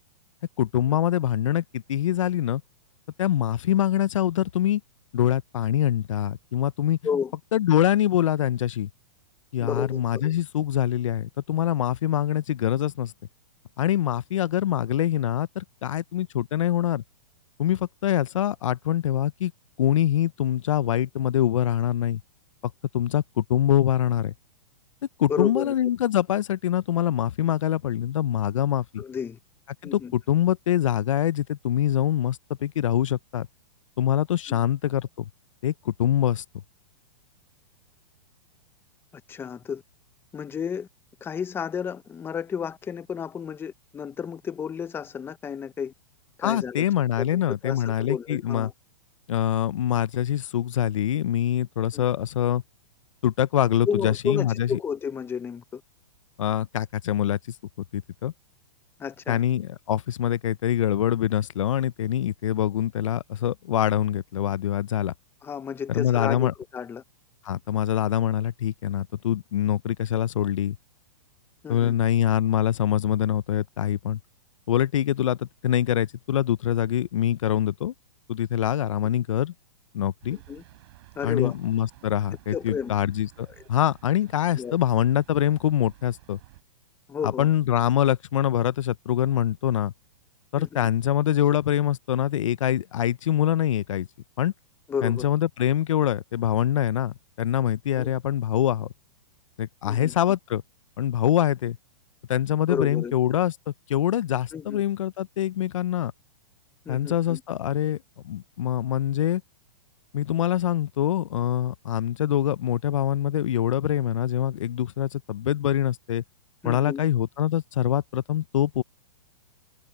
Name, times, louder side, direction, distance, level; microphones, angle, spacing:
voice 1, 0.6-2.6 3.2-4.8 5.1-7.0 7.5-8.9 9.5-13.1 13.8-17.0 17.6-19.5 19.8-22.2 22.6-24.3 25.2-29.0 29.8-33.5 34.0-35.1 35.6-36.4 46.4-48.7 49.3-52.6 53.2-54.8 56.4-57.4 57.9-58.3 59.3-65.1 65.9-66.5 67.4-70.8 71.7-74.2 74.7-77.9 78.3-79.5 79.9-80.4 81.2-86.4 87.2-89.9 90.5-94.1 94.4-94.5 95.0-98.9 99.6-100.6 101.0-101.8 102.3-106.1 106.9-109.4 110.1-116.2 116.6-118.8, left 11 dB, 75° left, 0.7 m, -24 dB
voice 2, 9.6-10.3 25.3-25.7 29.0-29.4 29.8-30.1 34.5-34.6 39.3-39.8 40.3-40.9 41.2-45.9 46.4-46.8 47.2-48.7 51.9-52.0 53.9-55.8 59.0-59.4 65.4-67.0 71.6-71.9 80.3-80.6 81.2-81.5 82.5-82.9 84.5-84.7 87.1-87.5 90.6-90.7 94.9-95.3 98.0-98.1 99.8-100.1 102.7-103.1 104.5-104.8 106.9-107.4 116.6-117.1, left 7 dB, 15° left, 0.8 m, -32 dB
sound 1, 80.2-86.6, right 18 dB, 55° right, 5.2 m, -53 dB
hypercardioid pair, 135°, 17 cm